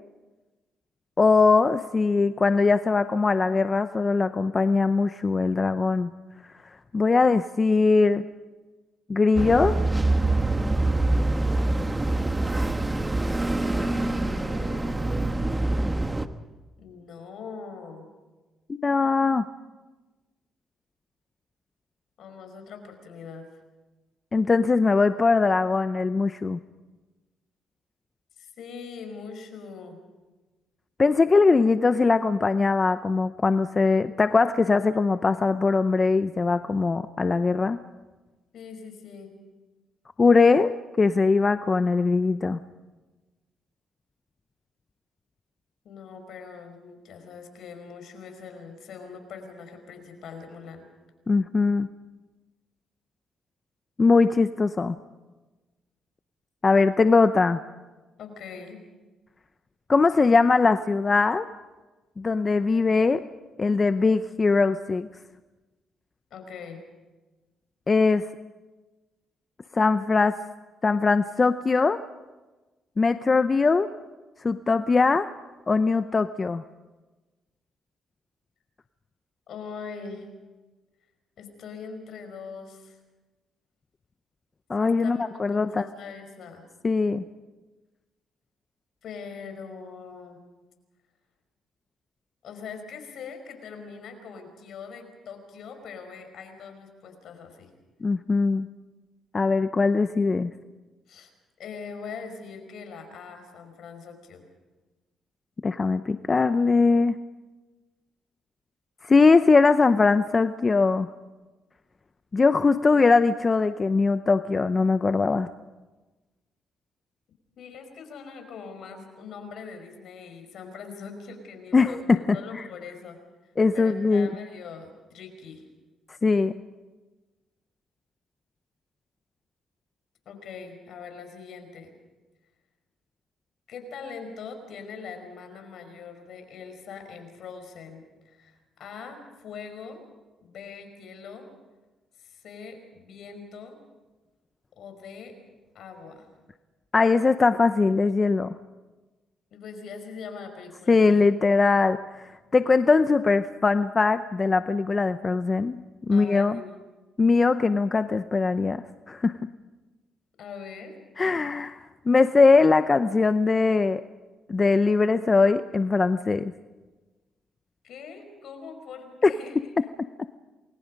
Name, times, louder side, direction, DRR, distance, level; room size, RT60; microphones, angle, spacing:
voice 1, 1.2-6.1 6.6-8.2 9.1-9.8 18.7-19.5 24.3-26.6 31.0-37.8 40.2-42.6 51.3-51.9 54.0-55.0 56.6-57.6 59.9-61.5 62.2-63.3 63.6-65.1 67.9-68.2 69.7-70.4 70.8-72.0 73.0-73.9 74.4-75.3 75.7-76.6 84.7-85.9 86.8-87.2 98.0-98.7 99.3-100.5 105.6-107.2 109.0-111.1 112.3-115.5 121.7-122.6 123.6-124.3 126.2-126.5 146.9-148.5 150.9-155.8 156.1-156.6 157.2-159.4 161.2-164.0 164.5-166.5 169.2-169.3, left 4 dB, 30° left, 11 dB, 0.7 m, -21 dB
sound 1, 9.3-16.3, right 2 dB, 20° right, 1.3 m, -25 dB
voice 2, 13.8-15.6 16.8-18.1 22.2-23.5 28.4-30.0 38.5-39.3 45.8-50.9 58.2-58.8 66.3-66.8 79.5-80.3 81.4-83.0 84.8-86.6 89.0-90.4 92.4-97.7 101.1-101.3 101.6-104.4 117.6-123.2 123.7-125.7 130.2-131.9 133.7-140.0 140.4-141.5 142.2-143.8 144.8-145.3 145.7-146.3 149.5-151.2 156.1-156.8 160.4-160.9 167.8-169.8, left 5 dB, 70° left, 6 dB, 5.1 m, -42 dB
28.5 x 21.5 x 5.3 m, 1.2 s
cardioid pair, 90°, 0 cm